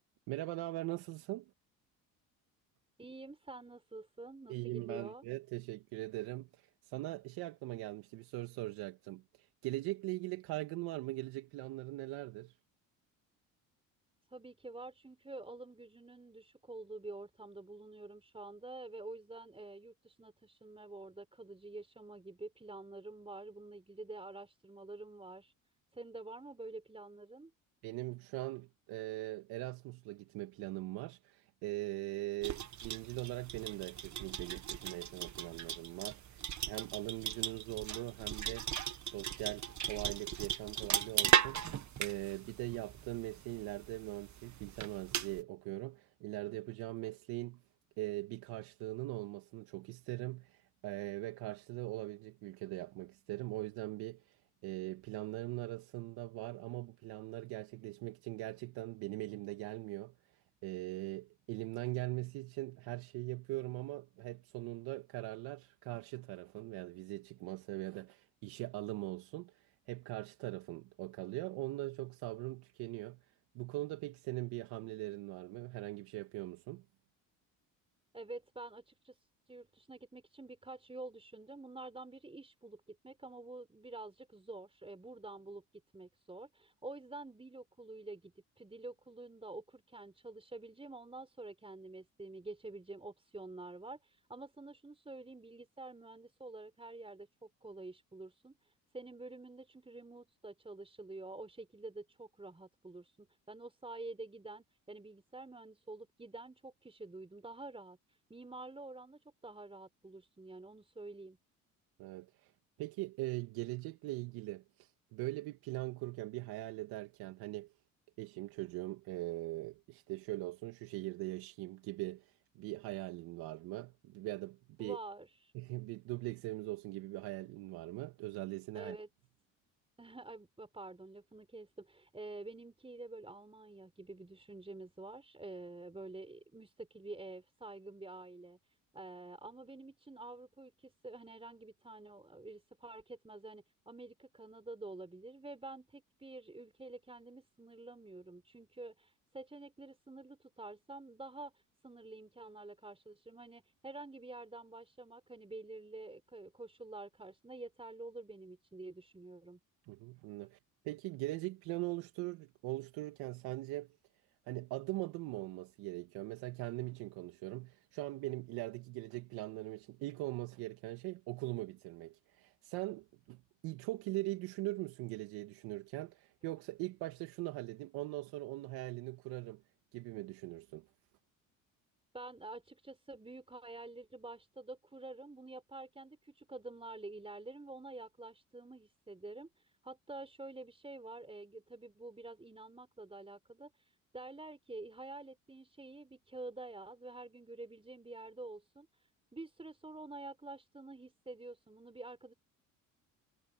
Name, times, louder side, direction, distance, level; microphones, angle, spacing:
voice 1, 0.3-1.5 4.5-12.5 27.8-38.8 39.1-47.6 48.0-54.4 54.6-60.1 60.6-73.2 73.5-76.8 112.0-112.5 112.8-117.7 118.2-122.3 122.5-125.0 125.5-128.9 159.9-160.6 160.8-164.0 164.5-179.6 179.9-180.8, right 18 dB, 75° right, 2.7 m, -41 dB
voice 2, 3.0-5.2 14.3-25.5 25.9-27.5 78.1-85.6 85.9-111.4 124.8-125.5 128.7-129.1 130.0-159.6 182.1-202.3, right 2 dB, 15° right, 5.3 m, -48 dB
sound 1, 32.4-45.4, right 10 dB, 50° right, 1.8 m, -37 dB
supercardioid pair, 75°, 38 cm